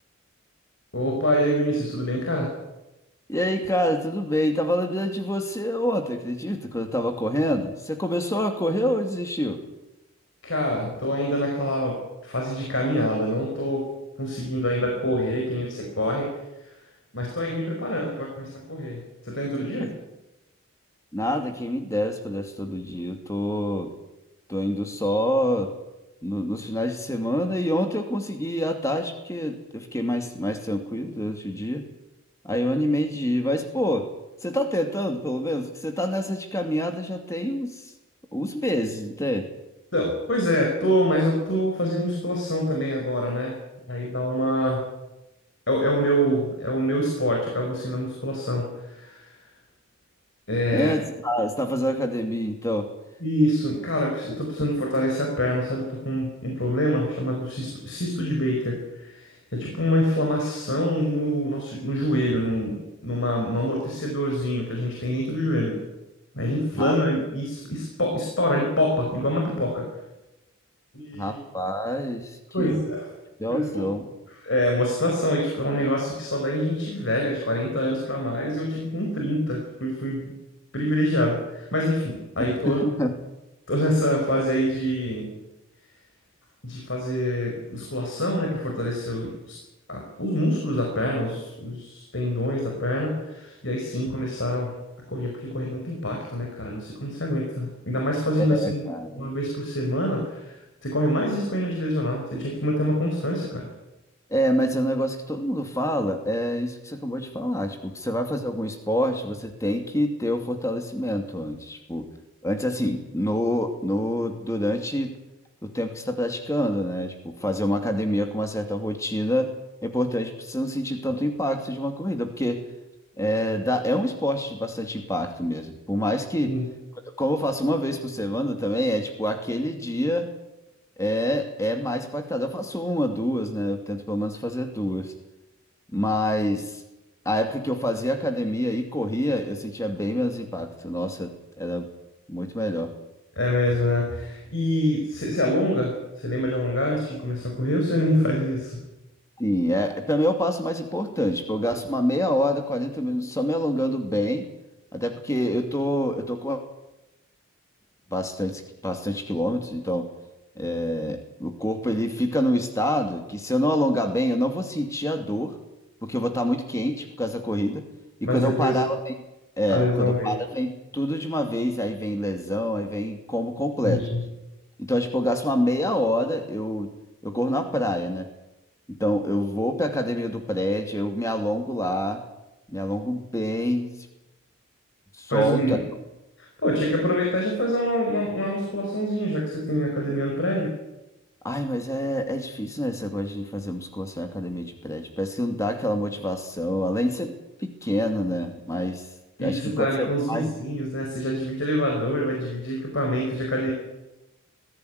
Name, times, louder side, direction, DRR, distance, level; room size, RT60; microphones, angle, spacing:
voice 1, 0.9-2.5 10.4-13.9 14.2-16.3 17.1-19.9 39.9-43.5 43.9-44.9 45.7-49.3 50.5-50.9 53.2-65.8 66.3-69.9 70.9-71.4 72.5-73.1 73.5-73.9 74.4-80.3 80.7-82.8 83.7-85.3 86.6-89.6 89.9-94.7 95.1-98.8 99.1-103.7 126.5-126.6 143.4-148.8 168.2-168.8 169.7-170.4 173.8-174.2 185.3-185.8 186.4-190.7 199.4-203.7, equal, 65° left, 1 dB, 5.2 m, -25 dB
voice 2, 3.3-9.6 19.8-19.9 21.1-23.9 24.5-25.7 26.2-31.8 32.4-34.1 34.4-37.9 38.3-39.5 50.7-52.9 66.8-66.9 71.2-72.8 73.4-74.1 82.4-83.1 98.5-99.3 104.3-112.1 112.4-115.1 115.6-119.5 119.8-122.6 123.2-126.5 127.2-130.3 131.0-135.1 135.9-136.8 137.2-141.9 142.3-142.9 149.4-154.4 154.9-156.6 158.1-160.1 160.6-165.5 166.0-167.8 168.2-169.1 169.6-174.1 174.8-176.9 177.2-178.3 178.9-182.2 182.7-183.9 185.1-185.8 191.4-199.1 199.4-200.5, equal, 15° left, 5 dB, 2.6 m, -26 dB
21.5 x 16.0 x 9.7 m, 0.98 s
head